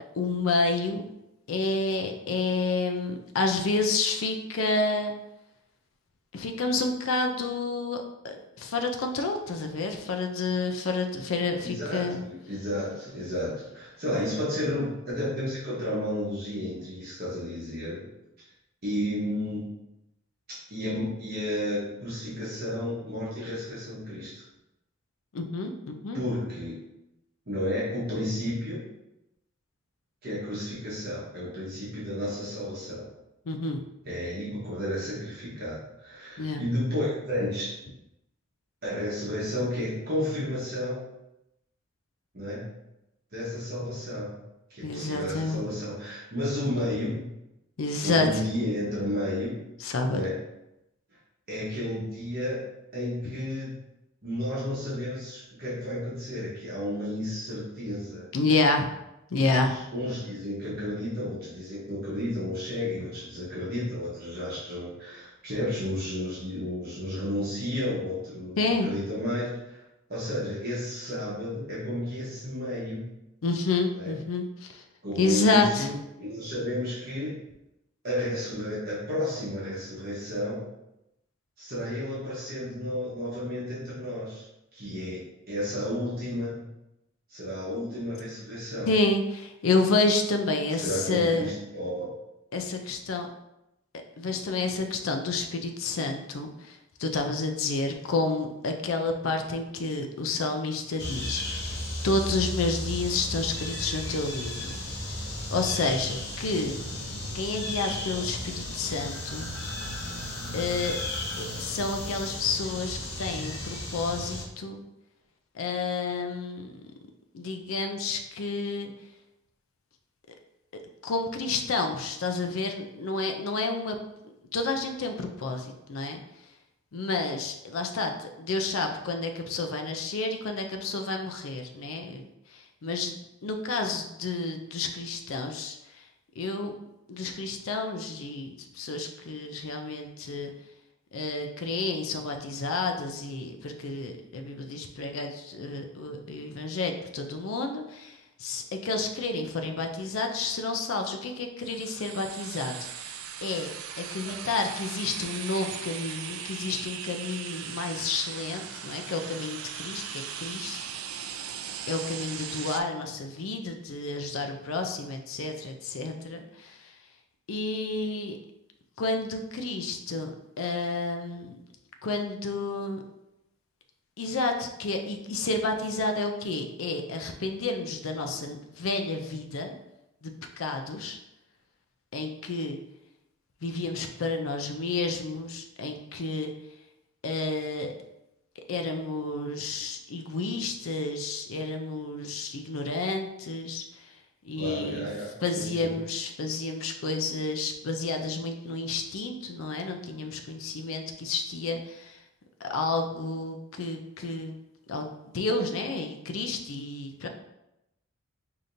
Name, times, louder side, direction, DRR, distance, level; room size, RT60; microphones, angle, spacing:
voice 1, 0.1-1.0 1.5-5.1 6.3-12.2 25.3-26.2 33.5-33.8 36.4-36.6 44.8-45.7 47.8-48.3 49.8-50.2 58.3-58.9 59.3-59.8 68.6-68.9 73.4-74.8 75.2-75.9 88.9-91.5 92.5-93.3 94.2-104.7 105.5-106.8 107.3-109.5 110.5-111.0 111.4-114.8 115.6-116.7 117.3-118.9 121.0-124.0 124.5-126.2 126.9-132.2 132.5-133.2 133.4-135.8 136.4-136.7 137.1-140.5 141.1-148.1 148.4-153.1 153.4-153.7 154.0-161.2 161.9-166.8 167.5-168.4 169.0-170.3 170.6-171.6 172.0-173.0 174.2-179.7 180.2-181.2 182.1-182.8 183.6-186.5 187.2-187.9 188.7-193.8 194.4-195.1 195.4-202.1 202.6-204.5 204.9-207.3, left 3 dB, 80° left, 5 dB, 0.5 m, -30 dB
voice 2, 11.6-18.1 18.8-19.7 20.7-24.3 26.1-26.8 27.5-28.8 30.2-33.1 34.0-37.7 38.8-41.0 42.3-42.7 43.3-44.3 44.7-47.2 48.0-49.6 50.1-50.4 51.5-52.7 52.9-53.7 54.2-58.3 59.6-69.8 70.1-73.1 73.9-74.1 75.0-77.4 78.0-80.6 81.6-84.4 84.7-86.6 87.3-88.9 90.7-92.1 154.2-154.4 194.6-195.9, left 1 dB, 45° right, -8 dB, 1.1 m, -32 dB
sound 1, 101.0-114.5, left 1 dB, 50° left, 0.9 m, -35 dB
sound 2, 151.6-162.8, right 9 dB, 85° right, 0.3 m, -38 dB
4.9 x 2.8 x 2.6 m, 0.88 s
head